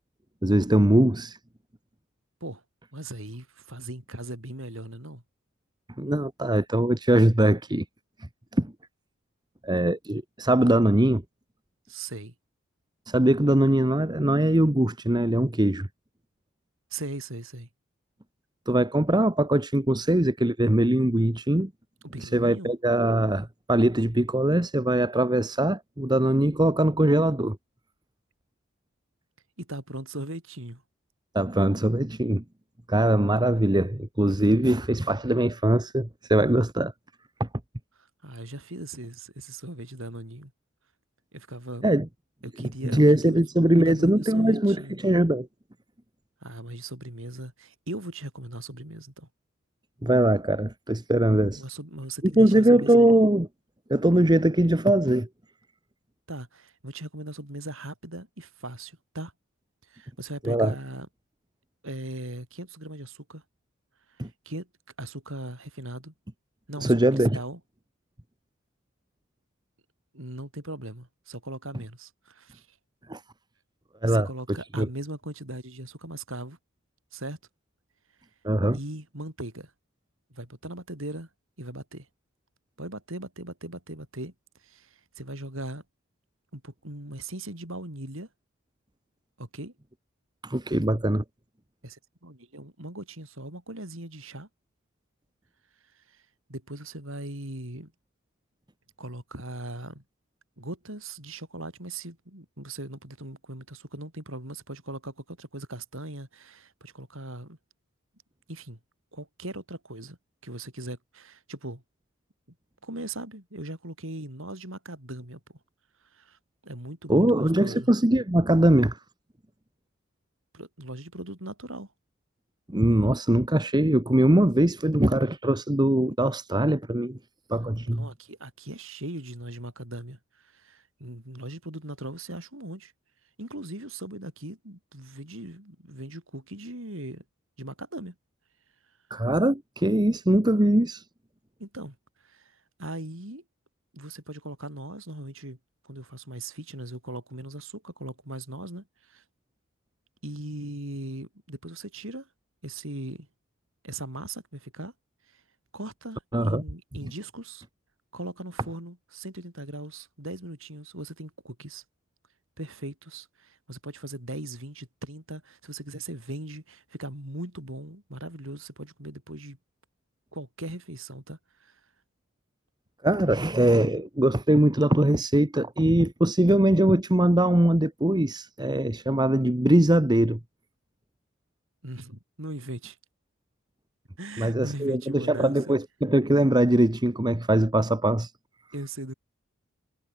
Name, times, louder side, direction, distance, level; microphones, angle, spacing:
voice 1, 0.4-1.4 6.0-7.8 8.2-8.7 9.6-11.2 13.1-15.9 18.7-21.7 22.2-27.6 31.3-32.4 32.9-36.9 37.4-37.5 41.8-42.1 42.8-45.5 50.0-51.6 52.4-53.5 53.9-55.3 60.4-60.7 64.2-64.3 66.8-67.4 73.1-73.2 74.0-74.3 74.8-74.9 78.4-78.8 90.4-91.2 117.1-119.0 122.7-127.2 127.5-128.1 139.1-141.0 156.3-156.6 173.0-180.4 184.4-188.3, right 1 dB, 20° right, 1.2 m, -22 dB
voice 2, 2.9-5.2 11.9-12.3 16.9-17.7 22.1-22.7 29.6-30.8 38.0-40.5 41.3-42.0 42.4-45.0 46.4-49.3 51.5-52.9 56.3-59.3 59.8-61.1 61.8-63.4 64.1-64.7 65.0-66.1 66.7-67.6 70.1-72.8 74.0-76.6 77.1-77.4 78.7-79.7 80.3-81.3 81.6-82.1 82.8-84.3 84.6-85.8 86.5-88.3 89.4-89.7 91.8-94.5 95.9-96.2 96.5-97.9 99.0-100.0 100.6-107.6 108.5-108.8 109.1-110.2 110.4-111.8 112.8-115.4 116.1-117.9 120.5-121.9 127.9-132.9 133.4-137.2 137.6-138.2 141.6-142.0 142.2-143.4 143.9-145.6 145.8-149.2 150.2-152.3 152.6-153.3 153.8-154.9 155.3-155.4 155.7-157.7 158.1-161.8 162.6-169.6 170.3-171.8 181.8-183.0 184.2-185.8 188.7-189.1, right 1 dB, 65° right, 5.6 m, -39 dB
head